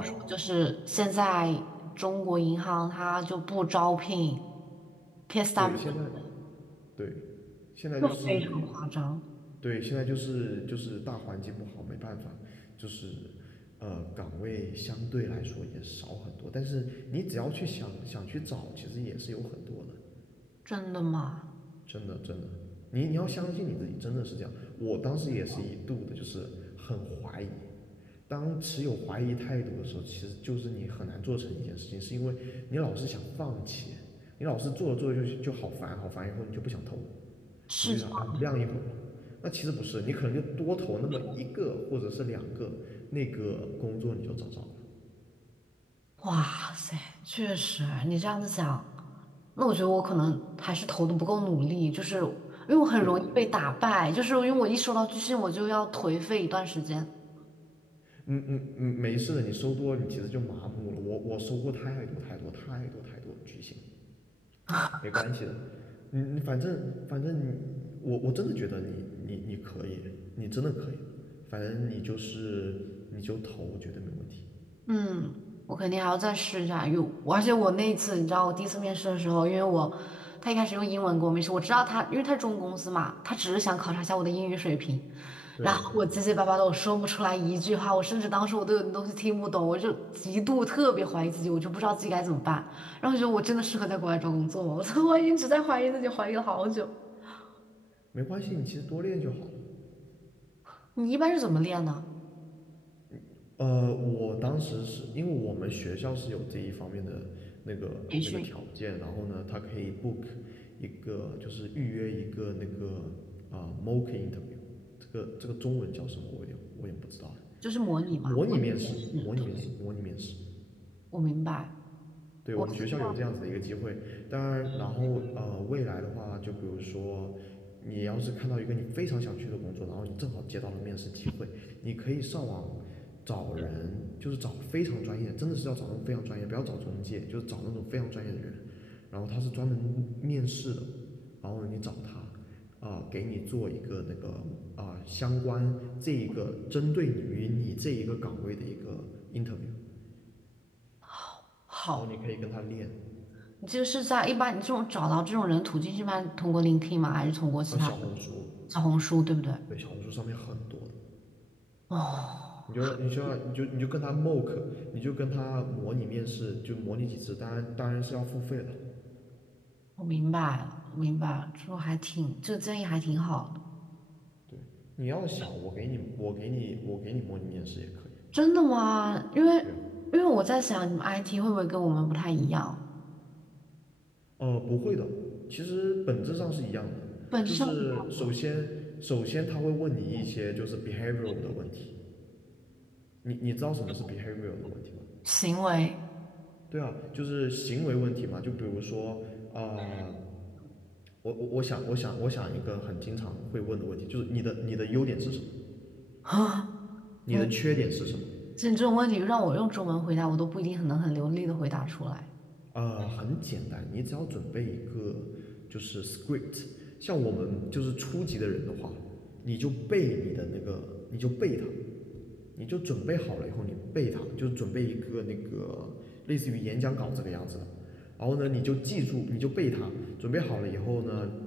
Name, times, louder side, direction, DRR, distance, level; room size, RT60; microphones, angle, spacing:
voice 1, 0.0-4.4 5.3-5.8 8.0-9.2 20.7-21.5 37.7-38.4 46.2-48.8 49.6-57.1 64.7-65.2 74.9-75.4 75.7-96.9 97.2-97.5 100.7-102.1 108.1-108.5 117.6-118.4 119.1-119.3 121.1-121.7 122.6-122.7 123.0-123.1 133.6-133.7 151.0-151.4 151.7-152.1 153.6-157.9 158.7-159.6 161.9-162.9 163.3-163.4 170.0-173.6 175.4-175.5 178.3-179.7 180.1-182.8 187.3-188.3 195.2-196.0 206.2-206.7 207.3-207.5 208.6-212.3, right 1 dB, 5° right, 11 dB, 0.3 m, -29 dB
voice 2, 5.6-6.1 7.0-7.2 7.8-8.6 9.6-20.0 21.9-22.6 22.9-27.6 28.3-34.0 34.4-37.1 37.8-38.9 39.4-44.7 53.0-53.1 58.1-63.8 65.0-65.6 66.1-70.1 70.4-71.0 71.5-72.8 73.1-74.4 85.6-85.8 98.1-99.5 103.1-103.2 103.6-113.1 113.5-114.6 115.1-117.4 118.2-120.3 122.5-127.5 127.8-133.0 133.3-140.9 141.4-142.3 142.8-149.7 151.9-153.0 157.7-158.5 159.7-160.9 162.7-168.7 174.5-174.7 175.0-178.1 179.6-179.8 184.4-185.1 185.5-187.1 187.5-188.7 189.0-191.9 193.2-195.0 196.7-200.2 201.2-205.4 207.3-208.3 212.7-219.0 219.4-221.7 222.6-227.7 228.0-231.3, left 1 dB, 10° left, 6 dB, 0.9 m, -34 dB
15.0 x 7.2 x 9.2 m, 2.7 s
head